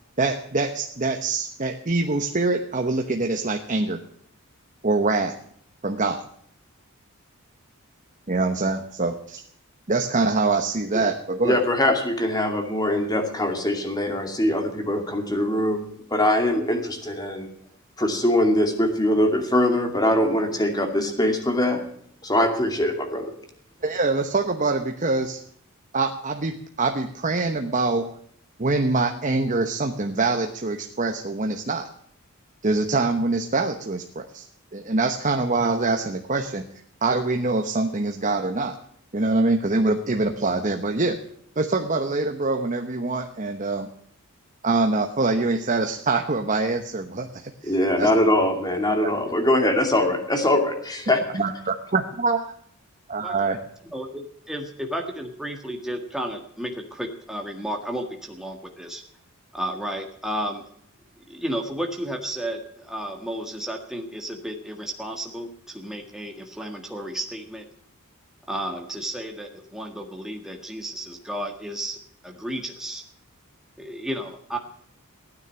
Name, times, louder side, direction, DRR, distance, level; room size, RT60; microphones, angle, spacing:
voice 1, 0.2-4.0 4.8-5.4 5.8-6.2 8.3-9.4 9.9-11.6 23.8-25.4 25.9-28.2 28.6-31.9 32.6-34.5 34.7-36.7 37.0-38.7 39.1-41.2 41.6-43.9 44.6-48.1 49.0-49.1 51.3-52.5 53.1-53.6, right 3 dB, 35° right, 4 dB, 1.0 m, -24 dB
voice 2, 11.4-15.8 16.1-17.5 18.0-21.8 22.2-23.3 47.6-51.2, left 1 dB, 15° left, 4 dB, 2.5 m, -22 dB
voice 3, 53.9-59.0 59.5-60.6 61.2-67.7 68.5-72.0 72.2-73.0 73.8-74.6, right 1 dB, ahead, 2 dB, 1.6 m, -32 dB
16.0 x 9.6 x 8.3 m, 0.65 s
head